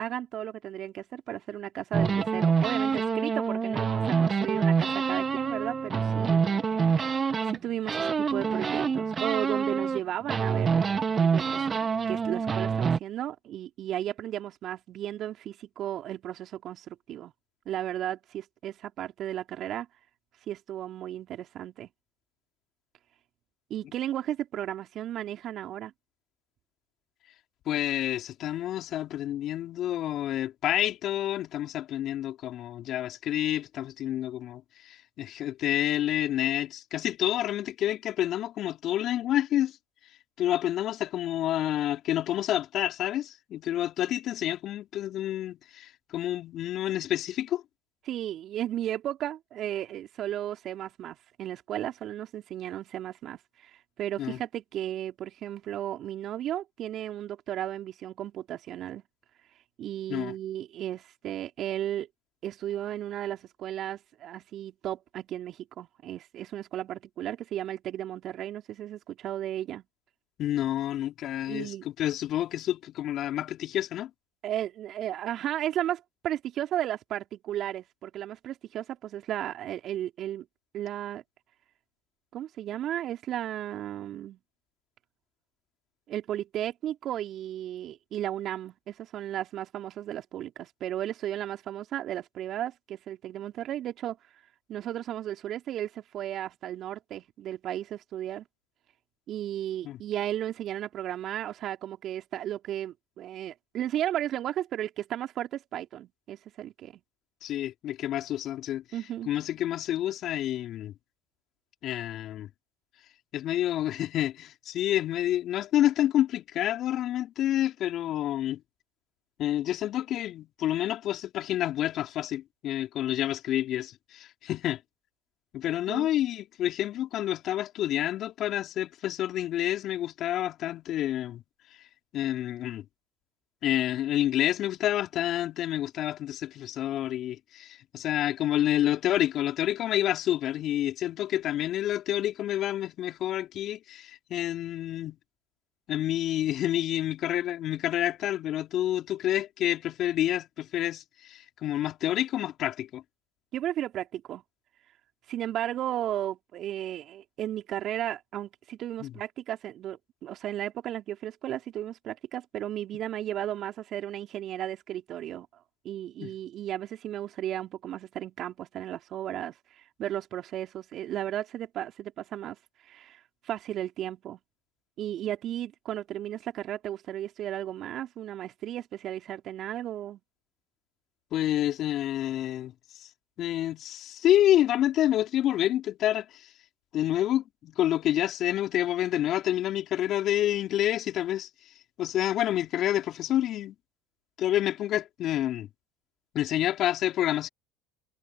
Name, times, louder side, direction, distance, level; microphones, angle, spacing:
voice 1, 0.0-7.1 7.4-10.8 11.1-11.6 12.1-17.3 17.6-19.9 20.5-21.9 23.7-25.9 48.0-59.0 59.8-62.1 62.4-69.8 71.5-71.9 74.4-80.4 80.7-81.2 82.3-84.4 86.1-94.2 94.7-98.4 99.3-107.0 108.9-109.3 125.9-126.1 153.5-154.4 155.3-165.5 165.8-172.6 172.8-174.4 175.0-180.2, right 12 dB, 50° right, 3.2 m, -34 dB
sound 1, 1.9-7.6 7.9-10.0 10.3-13.0, right 6 dB, 30° right, 1.6 m, -26 dB
voice 2, 27.7-39.8 40.4-47.6 54.2-54.4 60.1-60.3 70.4-74.1 99.8-100.0 107.4-108.8 109.3-110.9 111.8-112.5 113.3-118.6 119.4-124.8 125.5-131.4 132.1-132.8 133.6-145.2 145.9-153.0 159.0-159.1 166.2-166.3 181.3-183.1 183.4-186.5 186.9-191.5 192.0-193.7 194.4-195.7 196.3-197.5, left 12 dB, 50° left, 4.0 m, -28 dB
hypercardioid pair, 75°, 0 cm